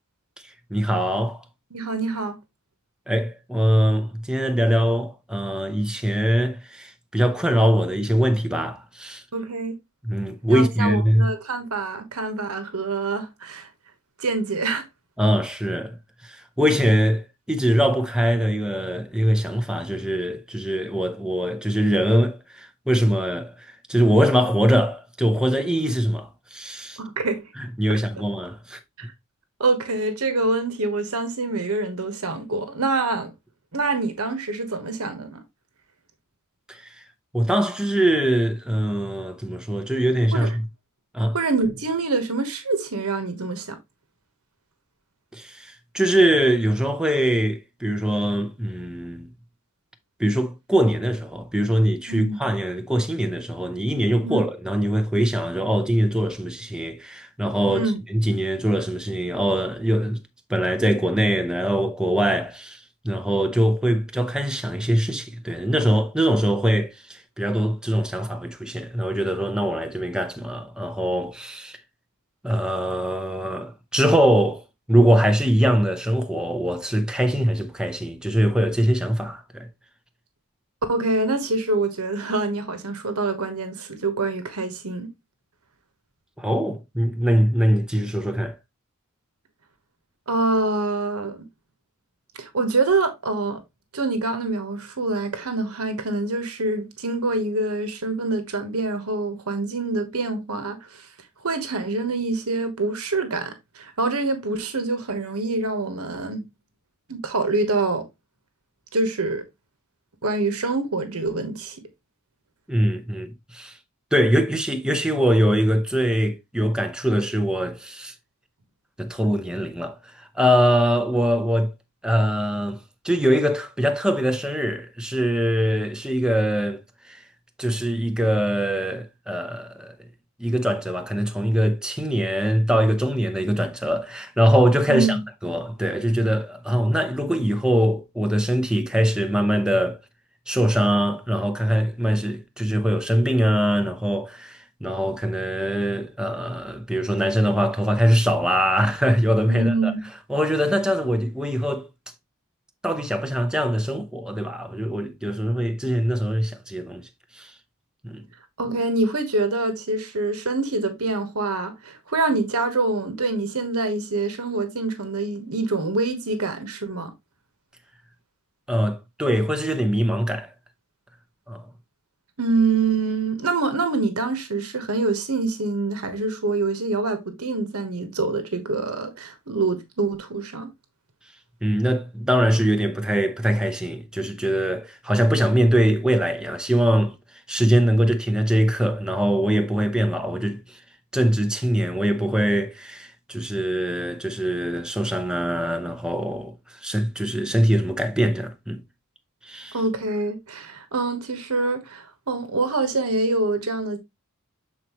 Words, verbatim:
你好。你好，你好。哎，我今天聊聊呃以前比较困扰我的一些问题吧。OK，嗯，我以前，聊一下我们的看法、看法和见解。嗯，是我以前一直绕不开的一个一个想法，就是就是我我就是人为什么就是我为什么要活着？就我活着意义是什么？你有想过吗？OK，OK，这个问题我相信每个人都想过。那那你当时是怎么想的呢？我当时就是嗯、呃怎么说，就是有点像是啊。或者你经历了什么事情让你这么想？就是有时候会，比如说，嗯，比如说过年的时候，比如说你去跨年过新年的时候，你一年就过了，然后你会回想说，哦，今年做了什么事情，然后嗯前几年做了什么事情，哦，又本来在国内来到国外，然后就会比较开始想一些事情。对，那时候那种时候会比较多这种想法会出现，然后觉得说，那我来这边干什么？然后。呃，之后如果还是一样的生活，我是开心还是不开心，就是会有这些想法。对。，OK，那其实我觉得你好像说到了关键词，就关于开心。哦，嗯，那你那你继续说说看。呃，我觉得，呃，就你刚刚的描述来看的话，可能就是经过一个身份的转变，然后环境的变化，会产生的一些不适感，然后这些不适就很容易让我们考虑到，就是关于生活这个问题。嗯嗯，对，尤尤其尤其我有一个最有感触的是我的透露年龄了。呃，我我呃，就有一个特比较特别的生日，是是一个就是一个呃一个转折吧，可能从一个青年到一个中年的一个转折，然后就开始想嗯很多。对，就觉得哦，那如果以后我的身体开始慢慢的受伤，然后看看慢是就是会有生病啊，然后然后可能呃，比如说男生的话，头发开始少啦，有的没的的，嗯。我会觉得那这样子我我以后到底想不想这样的生活，对吧？我就我有时候会之前那时候会想这些东西。嗯。OK，你会觉得其实身体的变化会让你加重对你现在一些生活进程的一一种危机感，是吗？呃，对，或是有点迷茫感。啊。嗯，那么，那么你当时是很有信心，还是说有一些摇摆不定在你走的这个路路途上？嗯，那当然是有点不太不太开心，就是觉得好像不想面对未来一样，希望时间能够就停在这一刻，然后我也不会变老，我就正值青年，我也不会就是就是受伤啊，然后身就是身体有什么改变这样。嗯。OK，嗯，其实，嗯，我好像也有这样的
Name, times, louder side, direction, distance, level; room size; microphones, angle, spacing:
voice 1, 0.4-1.4 3.1-9.2 10.0-11.3 15.2-16.0 16.2-27.0 27.6-28.8 36.7-37.0 37.3-40.6 41.1-41.4 45.3-49.3 50.2-60.2 60.5-71.8 72.4-79.7 86.4-88.6 112.7-113.8 114.1-118.1 119.0-121.7 122.0-127.2 127.6-129.9 130.4-140.0 140.5-149.9 150.3-151.9 152.8-157.5 158.0-158.2 168.7-170.5 171.5-171.7 181.6-190.8 191.1-198.8 199.4-199.8, equal, 5° right, 0.7 m, -22 dB
voice 2, 1.7-2.4 9.3-9.8 10.5-13.7 14.2-14.8 27.0-27.4 29.0-29.1 29.6-33.3 33.7-35.4 40.3-40.5 41.3-43.8 52.1-52.4 54.2-54.4 57.7-58.0 80.9-85.1 90.3-91.4 92.4-93.6 93.9-101.1 101.4-106.4 107.1-108.1 108.9-109.4 110.2-111.8 134.9-135.2 149.5-150.1 158.6-167.1 172.4-180.7 199.7-204.0, right 3 dB, 75° right, 1.2 m, -25 dB
7.4 x 4.5 x 3.0 m
head